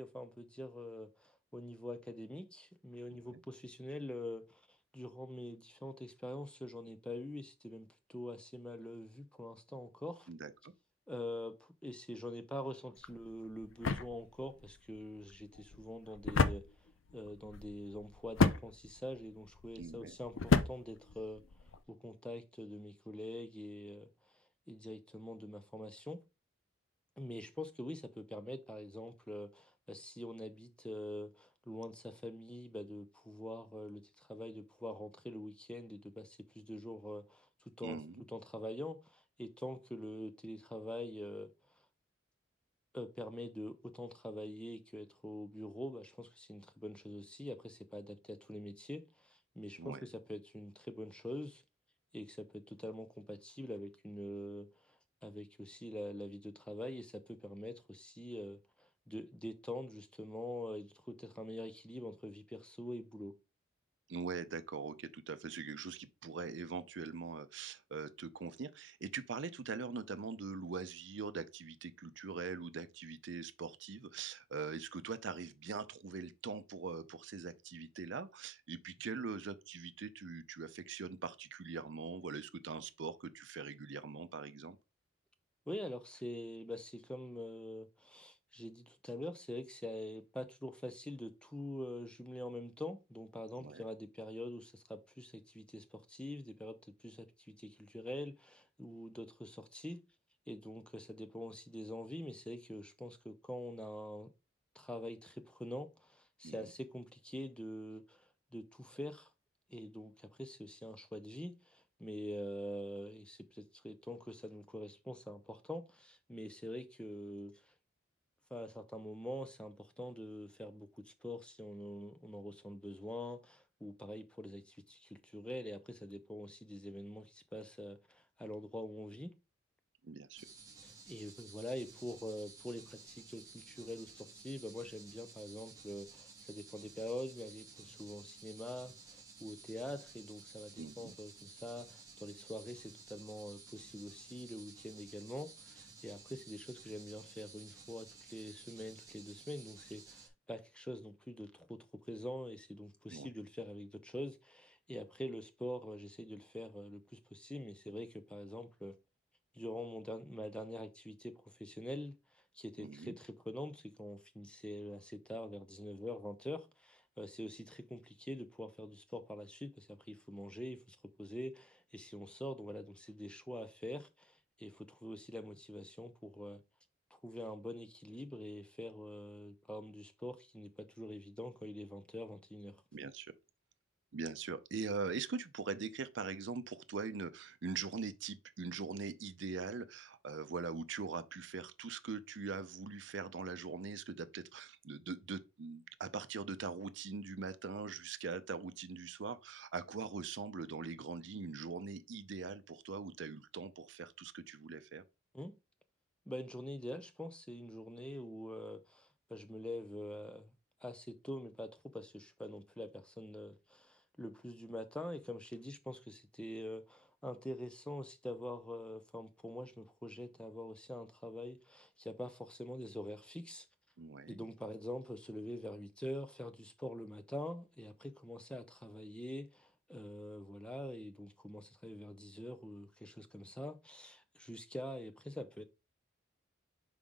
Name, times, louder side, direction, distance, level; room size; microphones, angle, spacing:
voice 1, 0.0-4.6 4.9-10.3 11.1-16.7 17.1-21.5 21.9-26.2 27.2-38.0 38.3-41.5 42.9-51.6 52.1-63.4 85.7-100.0 100.5-104.3 104.7-109.3 109.7-117.7 118.5-129.3 130.8-159.0 159.5-176.6 177.1-182.8 205.3-205.5 206.3-210.5 210.8-223.7 224.3-235.6, left 1 dB, 5° left, 0.5 m, -45 dB
voice 2, 3.1-3.4 10.3-10.7 19.8-20.2 37.8-38.2 49.8-50.0 64.1-84.8 93.6-93.8 106.4-106.6 130.0-130.4 140.8-141.1 153.1-153.3 162.8-163.1 182.9-183.3 184.1-205.0 224.0-224.4, right 5 dB, 65° right, 0.5 m, -42 dB
sound 1, 13.0-21.8, left 4 dB, 85° left, 0.5 m, -35 dB
sound 2, 130.3-150.3, right 4 dB, 15° right, 1.1 m, -56 dB
5.5 x 4.9 x 3.6 m
head